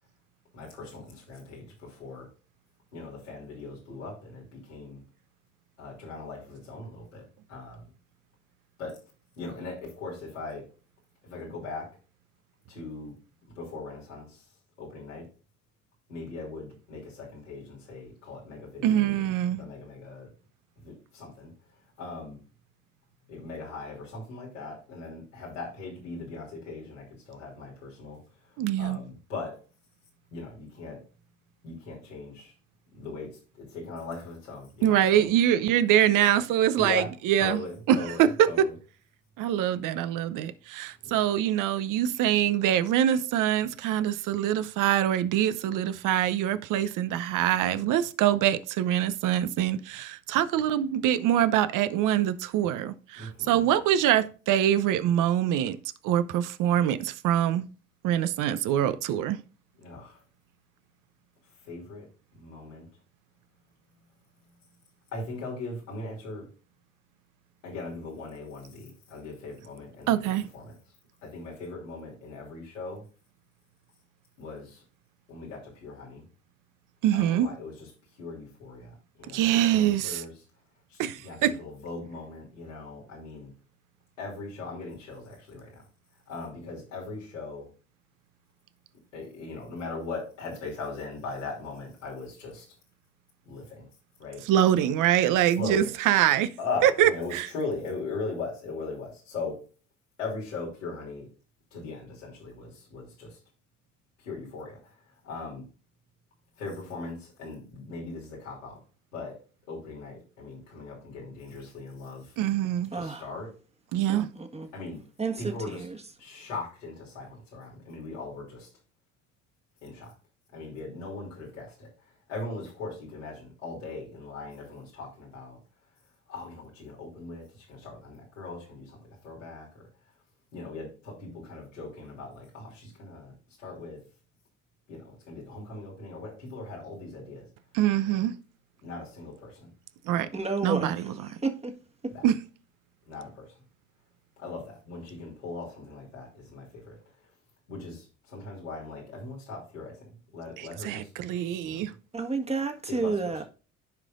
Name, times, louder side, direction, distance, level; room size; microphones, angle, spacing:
voice 1, 0.5-2.3 2.9-5.0 5.8-7.9 8.8-9.0 9.4-10.6 11.2-11.9 12.7-13.1 13.5-14.5 14.8-15.3 16.1-19.3 19.6-20.3 20.8-21.5 22.0-22.4 23.3-29.5 30.3-31.0 31.6-32.5 32.9-35.3 36.7-37.1 37.4-38.7 41.0-41.1 53.2-53.7 59.8-60.2 61.6-62.1 62.3-62.9 65.1-66.5 67.6-70.7 71.2-73.0 74.4-74.8 75.3-76.2 77.1-79.5 79.7-80.3 80.9-83.5 84.2-85.8 86.3-87.7 89.1-92.7 93.4-93.9 94.2-94.4 95.5-95.9 96.6-99.6 100.2-101.3 101.7-103.4 104.2-105.6 106.6-108.8 109.1-109.4 109.7-112.4 112.9-113.5 114.7-115.0 115.4-115.9 116.2-118.7 119.8-120.1 120.5-125.6 126.3-129.8 130.5-134.0 134.9-137.4 138.8-139.7 140.7-140.9 142.1-142.2 143.0-143.5 144.4-147.3 147.7-151.1 151.6-151.8 152.9-153.4, left 3 dB, 90° left, 3.1 m, -39 dB
voice 2, 18.8-19.6 28.6-29.0 34.8-37.6 37.9-38.5 39.4-55.8 56.0-57.6 58.0-59.4 70.1-70.5 77.0-77.5 79.3-80.2 81.0-81.5 94.5-96.5 96.8-97.5 112.4-112.9 113.9-114.3 137.7-138.3 140.1-140.3 140.6-141.4 142.2-142.3 150.6-151.9, right 11 dB, 55° right, 0.8 m, -24 dB
voice 3, 112.9-113.2 114.1-114.7 115.2-115.8 140.3-140.9 141.4-141.7 152.1-153.4, right 3 dB, 15° right, 1.5 m, -30 dB
15.0 x 4.9 x 2.5 m
hypercardioid pair, 60°, 37 cm